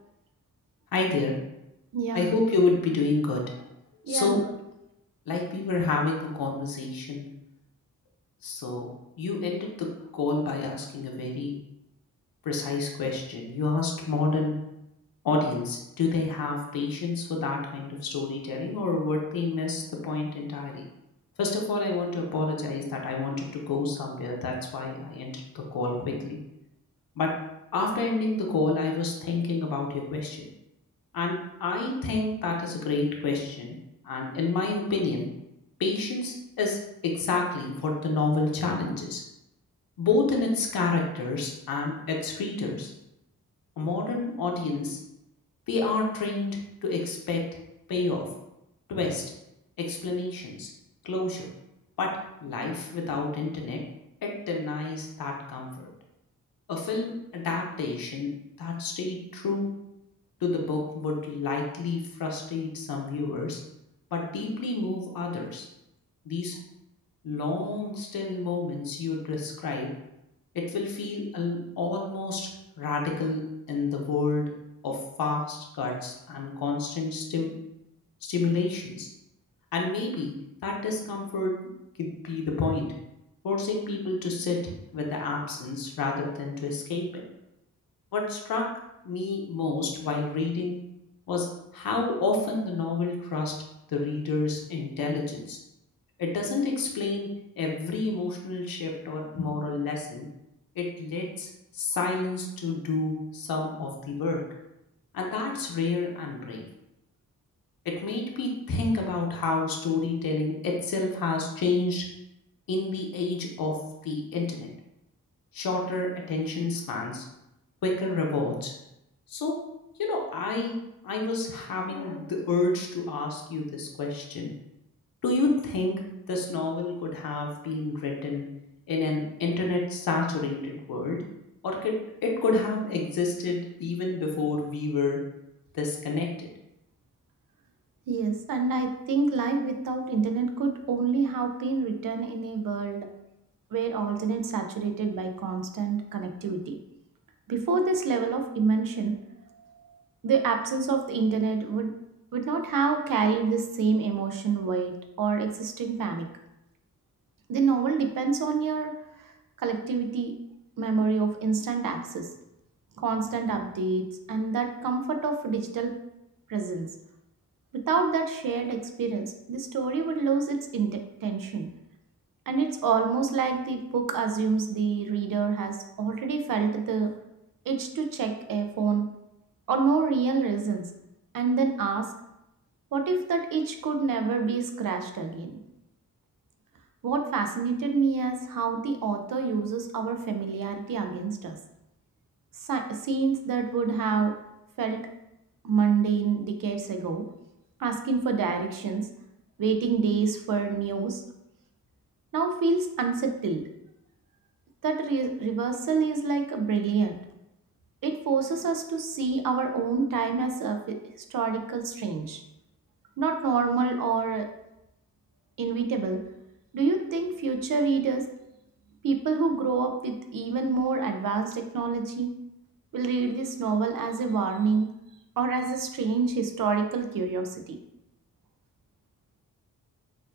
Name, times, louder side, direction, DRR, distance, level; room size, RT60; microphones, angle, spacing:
voice 1, 0.9-1.4 2.1-3.4 4.1-4.4 5.3-7.3 8.4-8.9 9.2-9.9 10.1-11.6 12.4-14.6 15.2-20.9 21.4-26.4 27.2-27.3 27.7-30.5 31.1-33.8 34.0-35.3 35.8-36.8 37.0-39.2 40.0-42.9 43.8-45.0 45.7-47.4 47.9-48.2 48.9-49.2 49.8-50.7 51.0-51.5 52.0-52.1 52.4-53.8 54.2-55.9 56.7-58.3 58.6-59.7 60.4-63.6 64.1-65.7 66.3-66.6 67.2-69.9 70.5-72.5 72.8-73.4 73.7-74.4 74.8-77.5 78.2-79.1 79.7-80.3 80.6-81.5 82.0-82.9 83.4-87.1 88.1-88.6 89.0-90.8 91.3-91.5 91.7-93.5 93.9-95.6 96.2-97.3 97.6-100.3 100.8-104.4 105.1-106.6 107.9-112.1 112.7-113.8 114.0-114.7 115.5-117.2 117.8-118.7 119.3-119.6 120.0-120.7 121.0-124.5 125.2-125.9 126.3-128.4 128.9-131.2 131.6-131.9 132.2-135.2 135.7-136.5, left 3 dB, 80° left, 1 dB, 0.7 m, -29 dB
voice 2, 1.9-2.4 4.1-4.4 138.1-143.1 143.7-146.8 147.5-149.2 150.2-151.9 152.3-156.3 157.5-159.0 159.6-160.4 160.8-162.3 163.0-165.9 166.5-166.9 167.7-171.7 172.5-177.1 177.7-179.1 179.7-180.9 181.3-182.1 182.9-185.6 187.0-191.6 192.7-194.3 194.8-195.1 195.6-197.3 197.8-199.1 199.6-201.2 202.3-203.6 204.8-207.2 208.0-211.0 211.3-212.4 213.2-214.5 215.6-216.2 216.7-218.2 219.0-222.3 222.9-224.9 225.4-227.8, right 5 dB, 65° right, 6 dB, 0.5 m, -27 dB
4.2 x 2.6 x 2.6 m, 0.86 s
cardioid pair, 70°, 35 cm